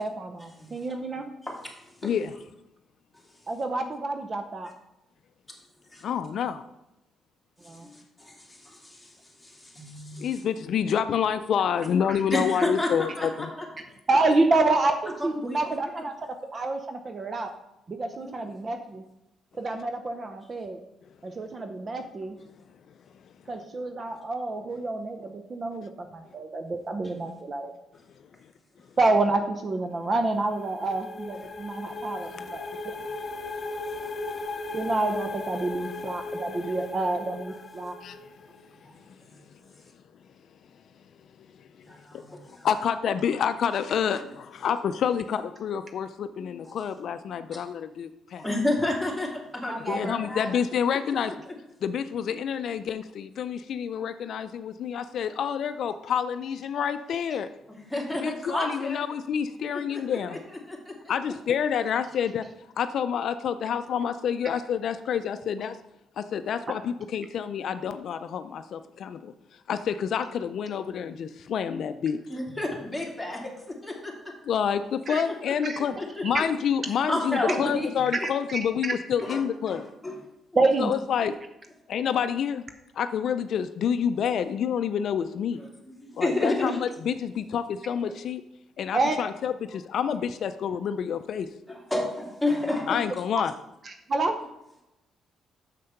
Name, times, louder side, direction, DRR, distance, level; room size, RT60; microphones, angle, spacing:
voice 1, 0.0-1.3 3.5-4.7 7.7-7.9 14.1-17.5 17.9-19.0 19.6-20.8 21.2-22.4 23.5-27.7 29.0-32.6 34.7-37.9 49.7-50.1 75.1-75.2 75.6-75.8 78.5-78.6 80.6-80.9 88.9-89.2 94.1-94.4, right 2 dB, 35° right, 6 dB, 0.7 m, -28 dB
voice 2, 0.6-0.9 1.4-2.1 5.9-6.0 7.6-10.4 12.3-13.7 14.1-14.2 15.2-15.7 18.2-18.3 27.0-27.1 33.0-33.2 33.8-34.1 37.5-37.6 38.8-39.0 41.8-42.7 46.6-46.7 47.5-47.6 48.4-50.5 51.5-51.6 57.7-59.0 59.9-61.1 72.3-73.4 73.7-74.3 75.1-75.6 76.0-76.2 76.8-77.9 78.2-78.3 79.2-80.2 80.5-80.6 85.6-86.8 91.7-93.0, left 1 dB, ahead, -3 dB, 2.6 m, -32 dB
voice 3, 6.0-6.6 10.2-13.5 32.2-32.3 38.0-38.2 39.1-39.2 41.5-41.9 42.1-48.4 49.9-51.3 51.8-57.5 58.2-60.4 61.1-62.4 62.8-65.8 66.2-69.3 69.7-72.2 74.5-75.9 76.2-79.9 80.8-81.3 81.9-82.7 82.9-85.6 86.1-88.4 88.8-91.5 92.9-93.5, left 8 dB, 65° left, 10 dB, 0.4 m, -28 dB
sound 1, 29.9-38.6, left 2 dB, 35° left, 1.5 m, -37 dB
6.7 x 6.4 x 5.8 m, 0.90 s
cardioid pair, 90°, 0 cm